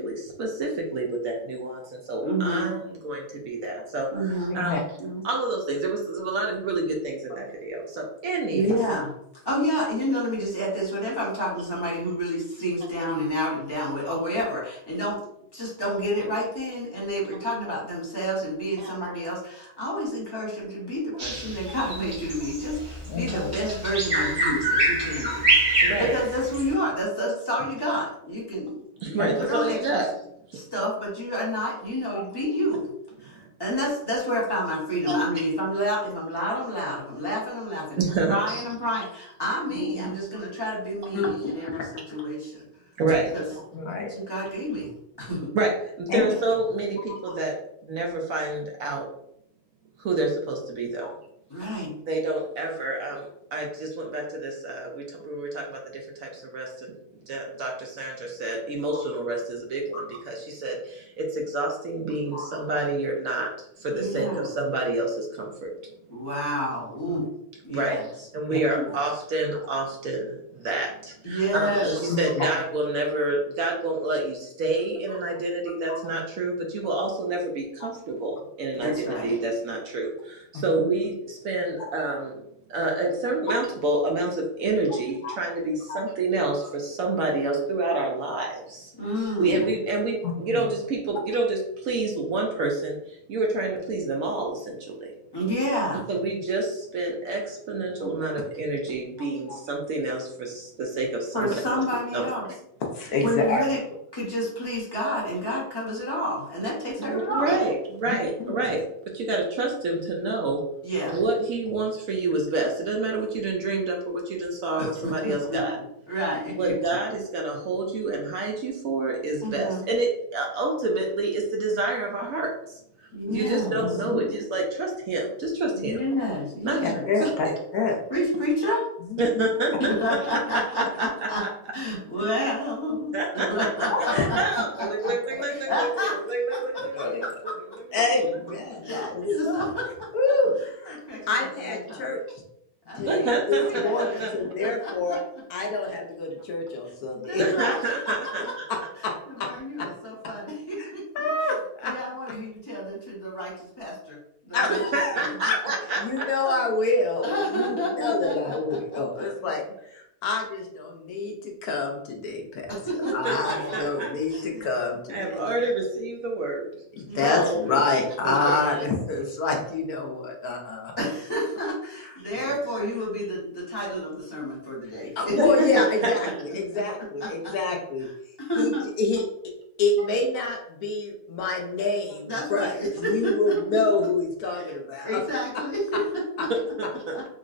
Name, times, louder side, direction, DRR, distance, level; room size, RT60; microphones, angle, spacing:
voice 1, 0.0-1.8 2.1-4.8 5.2-8.8 18.8-18.9 25.8-26.1 29.0-30.1 35.1-35.2 38.0-38.6 43.0-43.3 45.5-45.7 46.0-47.5 47.9-49.1 50.0-51.1 52.1-53.2 53.5-55.6 56.2-56.7 57.3-60.7 61.4-63.5 63.8-65.7 67.7-68.0 68.3-70.3 70.6-80.1 80.5-82.3 82.7-88.8 89.4-90.2 90.5-93.0 93.3-94.8 96.1-101.5 102.1-102.3 107.0-108.8 109.1-110.6 111.1-115.8 116.6-122.5 123.3-126.0 126.6-126.8 127.2-127.5 129.2-129.9 130.2-131.1 131.4-131.5 133.1-133.7 134.0-137.2 143.1-144.3 147.4-148.7 154.7-156.3 163.1-164.1 165.1-166.7 168.2-168.6 175.4-176.3 180.0-180.1 186.5-187.1, right 2 dB, 70° right, 0 dB, 0.9 m, -28 dB
voice 2, 2.2-2.7 4.1-4.6 5.0-5.2 8.5-9.1 9.4-15.2 15.5-29.8 30.5-32.9 33.2-38.0 38.3-41.9 42.1-42.6 43.3-43.4 44.1-45.5 51.5-52.0 53.1-53.2 63.9-64.5 66.1-67.3 67.6-68.0 68.6-68.9 71.2-72.1 78.8-79.3 89.0-89.7 95.3-96.1 101.3-102.5 103.2-103.8 104.1-107.6 110.8-111.2 114.8-116.7 119.4-119.9 123.1-123.8 125.7-127.1 128.1-128.8 129.5-131.4 131.7-135.1 135.5-136.2 136.5-137.8 138.8-140.1 140.9-142.1 142.9-145.2 145.8-145.9 147.3-147.8 148.5-148.8 149.3-151.3 151.8-154.2 154.4-154.8 155.1-155.3 156.2-156.6 157.2-158.8 162.7-164.7 165.1-165.5 167.1-167.6 168.2-168.4 171.0-175.8 176.7-176.9 177.2-177.3 178.4-178.9 182.3-183.8 185.0-186.5 187.1-187.2, equal, 20° left, -6 dB, 0.8 m, -29 dB
Bird vocalization bird call bird song, 21.2-26.7, right 1 dB, 45° right, 1.3 m, -24 dB
voice 3, 23.1-23.5 29.2-29.3 39.7-40.1 41.1-42.2 43.7-44.1 46.1-46.3 51.0-51.1 58.9-59.0 59.9-60.0 62.3-62.6 67.1-67.2 72.1-72.5 75.9-76.0 80.5-80.9 85.2-85.4 85.9-86.0 86.4-86.6 90.5-90.7 99.5-99.6 102.9-103.6 108.1-108.2 108.4-108.5 123.8-124.2 126.8-127.5 127.7-128.0 129.0-129.4 133.9-134.5 135.4-135.5 136.9-137.2 137.9-139.6 140.1-141.0 141.3-142.2 142.9-143.2 143.5-145.2 145.5-147.4 149.4-149.5 149.8-149.9 150.8-151.9 154.5-155.6 156.0-159.6 159.9-162.8 163.1-165.7 167.0-170.9 172.3-172.6 175.2-178.1 178.6-179.2 179.8-182.7 183.0-185.2, left 3 dB, 75° left, 1 dB, 1.1 m, -27 dB
3.7 x 2.0 x 2.4 m, 0.74 s
omnidirectional pair, 1.6 m